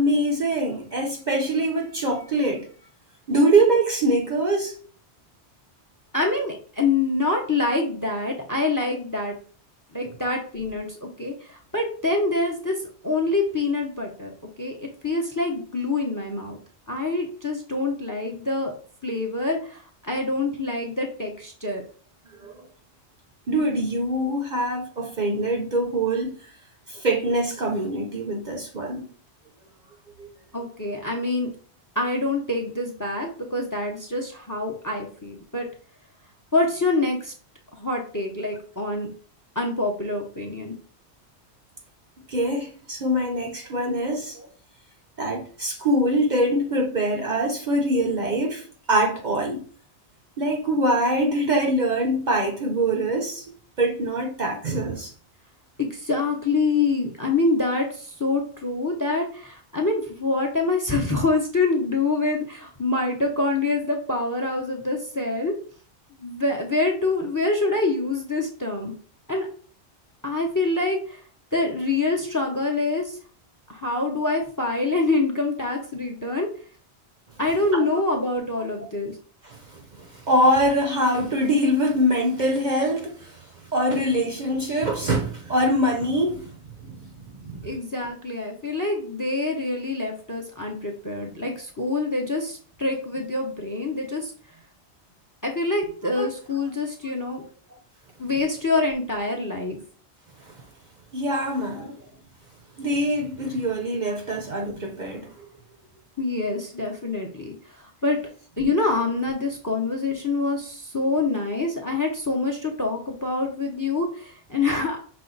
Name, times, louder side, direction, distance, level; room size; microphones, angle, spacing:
voice 1, 0.0-2.7 3.3-4.8 22.4-22.7 23.5-26.4 26.9-29.1 30.2-30.3 42.3-44.4 45.2-49.6 50.4-55.1 77.7-77.9 79.4-83.4 83.7-86.5 86.8-87.7 96.2-96.3 100.5-100.6 101.1-102.0 102.8-105.5, right 1 dB, 50° right, 0.7 m, -24 dB
voice 2, 6.1-9.3 9.9-12.8 13.0-14.3 14.6-16.6 16.9-18.7 19.0-21.8 30.5-31.5 32.0-35.7 36.5-37.3 37.7-39.1 39.5-40.8 43.7-43.8 55.8-65.5 66.2-68.9 69.3-69.5 70.2-71.2 71.5-73.2 73.7-76.5 77.4-79.2 87.6-94.3 95.4-97.4 98.2-99.8 101.8-101.9 106.2-108.2 108.6-115.0, left 3 dB, 20° left, 0.7 m, -26 dB
5.8 x 2.4 x 3.9 m
omnidirectional pair, 1.1 m